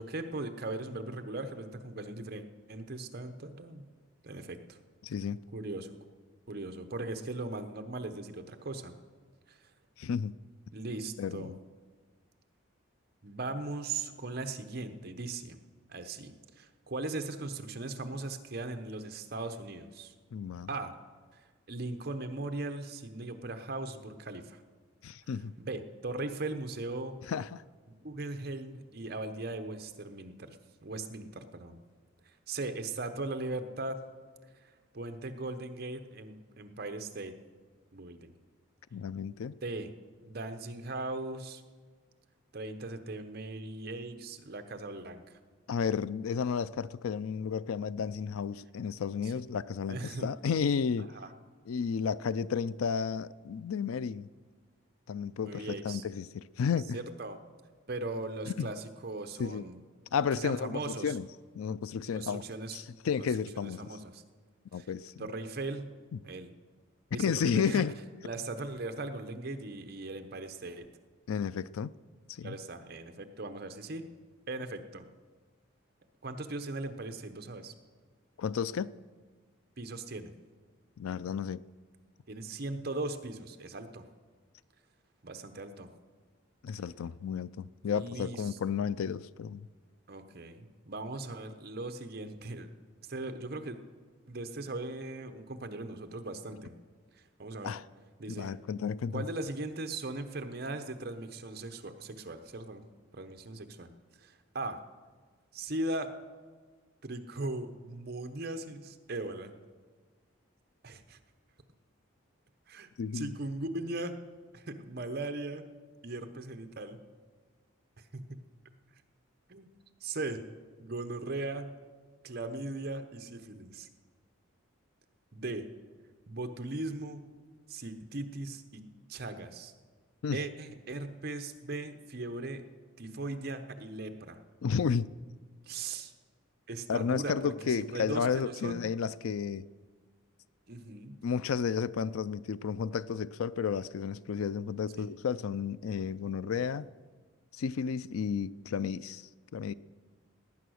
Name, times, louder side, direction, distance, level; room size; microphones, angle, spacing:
voice 1, 0.0-3.9 4.2-4.8 5.5-5.9 6.5-8.9 9.5-9.6 10.7-11.5 13.2-15.6 15.9-20.1 20.7-20.9 21.3-21.4 21.7-24.6 25.6-27.1 28.0-30.6 30.8-31.8 32.3-34.0 34.6-37.3 37.9-38.3 39.6-39.9 40.2-41.6 42.5-45.2 49.2-49.3 49.9-50.3 51.1-51.3 55.4-56.0 56.9-57.4 57.9-59.8 60.3-61.1 62.1-62.8 63.2-63.3 63.5-64.2 64.7-64.9 65.2-65.9 66.2-66.5 67.1-67.8 68.2-70.9 72.4-74.0 74.5-75.0 76.2-77.7 79.8-80.3 82.3-84.0 85.2-85.9 87.8-88.6 90.1-92.7 93.1-93.8 94.3-96.7 97.1-97.8 98.2-98.5 99.1-102.8 103.1-103.9 104.2-104.8 105.5-106.1 107.0-109.5 110.8-111.2 112.7-114.1 114.5-115.6 116.0-117.0 118.0-118.4 119.5-119.7 120.0-120.4 120.8-121.7 122.2-123.9 125.3-125.7 126.3-127.2 127.7-128.8 129.1-129.7 130.3-132.6 133.0-134.4 135.7-136.1 136.7-137.5 137.8-138.8 140.7-141.2 144.9-145.1, right 2 dB, 45° right, 0.9 m, -39 dB
voice 2, 5.0-5.4 10.0-10.3 11.2-11.5 20.3-20.7 25.0-25.5 27.3-27.6 38.9-39.5 45.7-51.1 51.7-54.3 55.1-57.0 58.6-58.7 59.4-59.7 60.1-61.3 61.5-62.4 62.7-63.9 64.7-65.1 66.1-66.2 67.2-67.9 71.3-71.9 72.4-72.6 78.4-79.0 81.0-81.6 86.6-89.7 97.6-97.8 98.4-99.2 113.0-113.3 130.2-130.4 134.6-135.1 136.9-139.6 141.2-146.8 147.5-149.2 149.5-149.7, left 6 dB, 85° left, 0.4 m, -32 dB
18.0 x 9.2 x 6.4 m
head